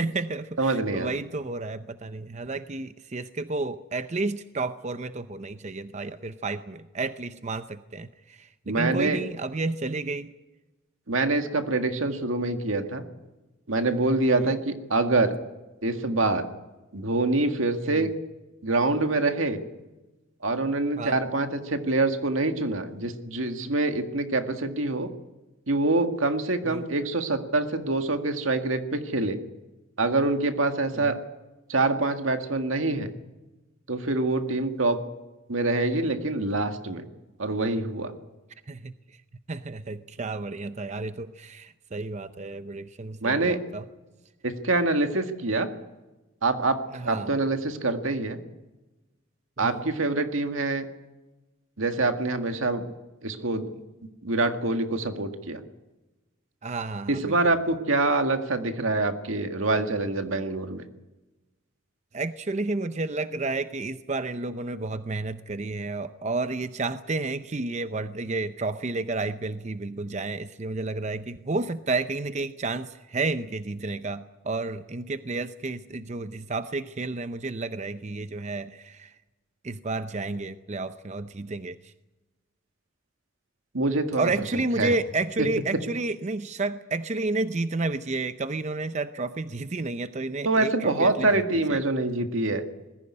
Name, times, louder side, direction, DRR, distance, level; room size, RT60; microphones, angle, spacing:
voice 1, 0.0-10.3 14.3-14.6 17.8-18.1 21.0-21.2 26.6-26.8 30.9-31.2 38.7-38.9 39.5-43.8 46.9-47.3 49.6-49.9 56.6-57.5 62.1-79.1 79.6-81.9 84.2-91.8, right 3 dB, 35° right, 11 dB, 0.6 m, -31 dB
voice 2, 0.6-1.1 8.7-9.2 11.1-13.0 13.7-15.3 15.8-16.5 16.9-18.1 18.6-19.6 20.4-25.1 25.7-29.4 30.0-31.2 31.7-33.1 33.9-35.0 35.5-37.0 37.4-38.1 43.2-43.6 44.4-45.7 46.4-48.4 49.6-50.8 51.8-52.9 53.2-53.7 54.2-55.6 57.1-60.8 83.7-84.3 84.8-84.9 85.4-85.5 90.4-92.6, right 2 dB, 85° right, 6 dB, 1.9 m, -25 dB
20.5 x 15.5 x 9.7 m, 1.1 s
head